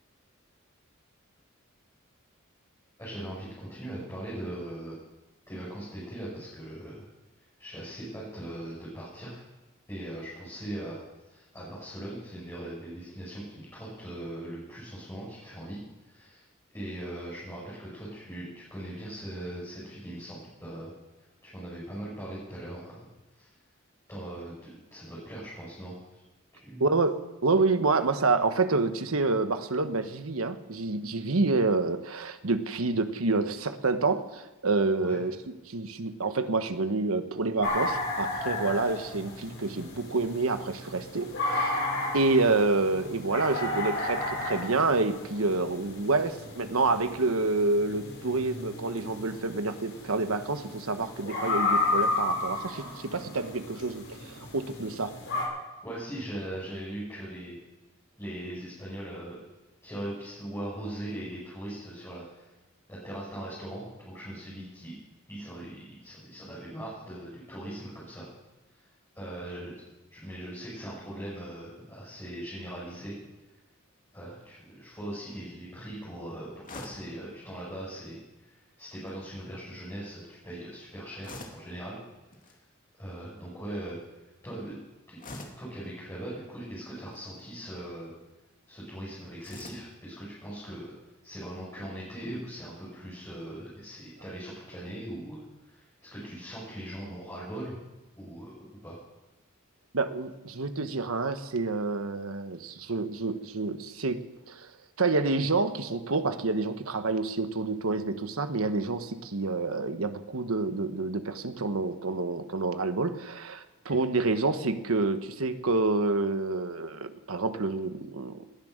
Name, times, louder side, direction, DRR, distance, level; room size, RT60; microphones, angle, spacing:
voice 1, 3.0-5.0 5.5-7.1 7.6-9.4 9.9-16.4 16.7-20.9 21.4-23.0 23.4-23.5 24.1-24.5 24.9-26.2 26.5-26.9 35.0-35.2 55.8-57.6 58.2-59.4 59.8-62.5 62.9-64.9 65.3-68.3 68.7-68.9 69.1-69.7 70.1-73.2 74.1-82.0 82.4-82.5 83.0-84.0 84.4-84.7 85.1-85.2 85.6-88.1 88.7-90.9 91.2-97.8 98.2-98.5 98.8-99.0 113.9-114.0, right 1 dB, 15° left, -7 dB, 5.8 m, -40 dB
voice 2, 26.8-41.8 42.1-54.2 54.5-55.1 99.9-104.7 105.0-118.5, right 3 dB, 85° right, 10 dB, 1.1 m, -28 dB
sound 1, 37.6-55.4, left 2 dB, 60° left, 5.3 m, -33 dB
sound 2, 76.6-77.1 78.8-79.1 81.2-81.7 82.3-82.6 85.2-85.7 87.0-87.4 89.4-90.0, left 2 dB, 40° left, 2.3 m, -44 dB
19.0 x 11.0 x 6.5 m, 1.1 s
head